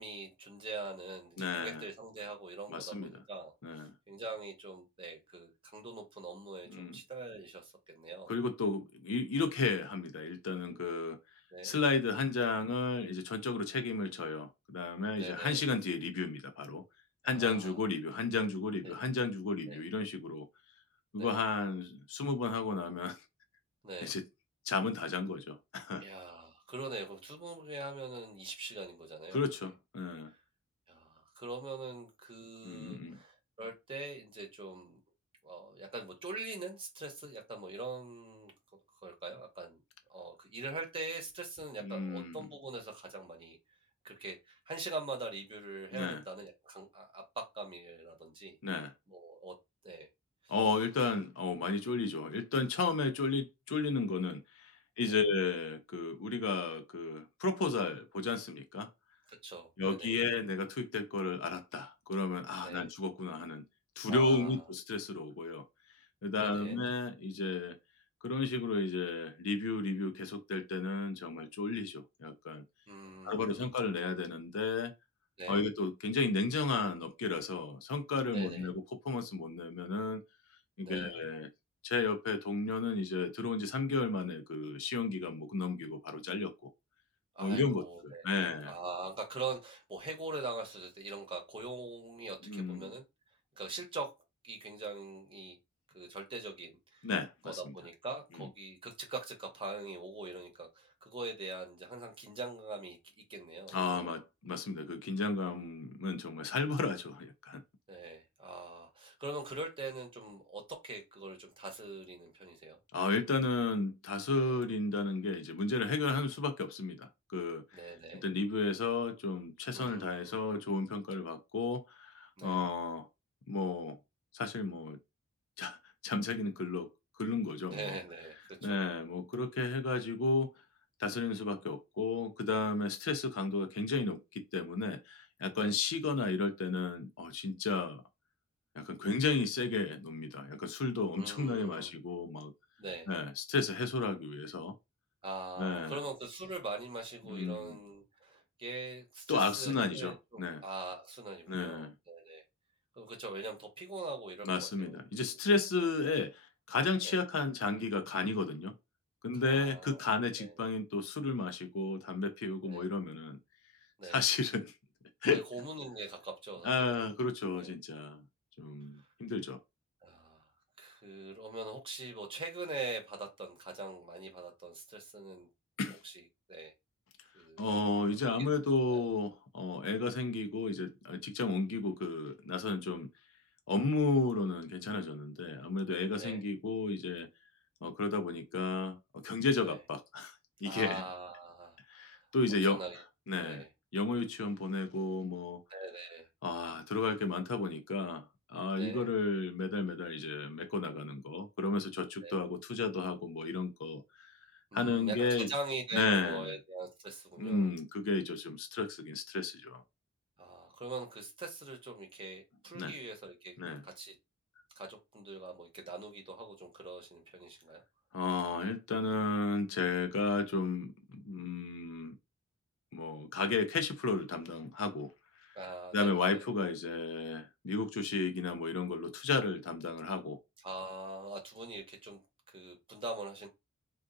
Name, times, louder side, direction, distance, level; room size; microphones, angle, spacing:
voice 1, 0.0-8.3 11.5-11.8 15.2-15.6 17.2-17.8 18.8-19.0 19.7-19.8 21.2-21.4 23.8-24.2 26.0-29.7 30.3-30.4 30.9-35.0 35.4-38.5 39.0-39.8 40.1-43.6 44.0-48.6 49.1-49.5 49.8-50.1 50.4-50.5 55.0-55.2 59.3-60.2 62.6-62.9 64.1-64.6 66.3-66.8 72.9-73.7 75.4-75.6 78.3-78.7 80.8-81.2 87.3-93.0 93.6-94.1 94.4-95.6 95.9-97.1 97.4-103.0 103.3-104.1 107.9-112.8 114.4-114.6 117.7-118.2 119.7-120.4 122.4-122.6 127.7-128.8 135.6-135.7 141.1-141.9 142.8-143.1 145.2-152.4 152.9-155.4 155.8-155.9 157.0-157.2 159.3-160.0 160.4-160.7 162.6-162.8 164.0-164.2 165.3-167.1 167.5-167.7 170.0-170.4 170.8-175.5 175.8-176.7 177.3-177.7 178.9-179.0 186.1-186.4 189.6-189.8 190.6-192.2 192.5-193.0 193.4-193.7 195.7-196.3 198.8-199.1 202.2-202.4 204.7-207.7 210.4-213.6 213.8-214.1 214.8-217.8 225.5-226.4 230.6-232.2 232.5-233.5, right 3 dB, 25° right, 0.9 m, -43 dB
voice 2, 1.4-1.8 2.7-3.1 3.6-3.9 6.7-7.0 8.3-11.2 11.6-16.8 17.2-20.5 21.1-23.2 24.0-24.2 24.7-26.0 29.3-30.3 32.6-33.2 41.8-42.4 45.9-46.2 48.6-48.9 50.5-54.7 55.0-58.9 59.8-63.6 64.0-65.6 66.2-67.8 68.2-72.6 73.2-74.9 75.5-80.2 80.8-81.5 81.8-86.7 87.4-88.7 92.5-92.9 97.0-97.6 103.7-107.6 112.9-117.6 118.2-123.1 123.5-124.0 124.3-125.0 125.6-125.8 126.0-126.9 127.2-128.0 128.6-130.5 131.0-138.0 138.7-142.5 143.1-144.7 145.6-146.0 147.3-147.8 149.3-150.6 151.5-151.9 154.4-158.7 159.2-163.4 164.0-164.7 165.2-165.4 166.6-168.2 168.6-169.6 175.8-176.0 177.6-183.1 183.7-187.3 187.8-190.3 190.6-191.0 191.9-192.8 193.3-193.6 193.9-195.6 196.4-204.4 204.7-205.5 205.9-206.6 207.4-209.8 212.7-212.9 213.6-213.8 218.1-222.1 222.9-225.1 225.9-230.4, left 4 dB, 80° left, 0.5 m, -33 dB
3.6 x 2.4 x 2.6 m
head